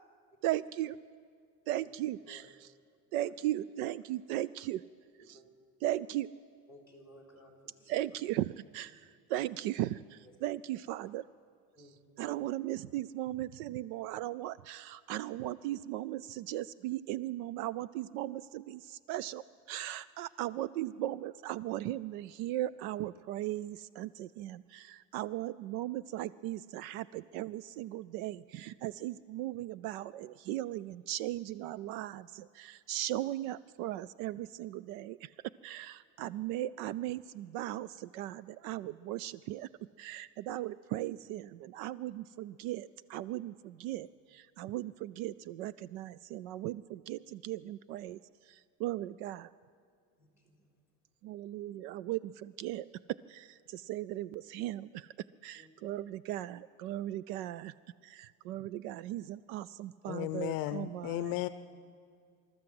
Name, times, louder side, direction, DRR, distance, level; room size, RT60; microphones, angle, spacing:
voice 1, 0.4-1.0 1.7-2.4 3.1-4.8 5.8-6.3 7.9-9.0 9.3-11.2 12.2-19.4 19.7-35.2 35.6-39.7 40.0-44.1 44.3-48.2 48.8-49.5 51.2-52.9 53.3-55.1 55.4-57.7 58.0-61.3, right 14 dB, 65° right, 18 dB, 0.5 m, -37 dB
voice 2, 6.7-7.9 10.2-10.4 11.7-12.0 29.5-29.6 44.0-44.1 50.2-50.8 55.5-55.7, equal, 5° right, 0 dB, 3.7 m, -58 dB
voice 3, 60.1-61.5, left 16 dB, 50° left, 12 dB, 0.7 m, -35 dB
25.5 x 13.5 x 7.8 m, 2.2 s
cardioid pair, 150°, 44 cm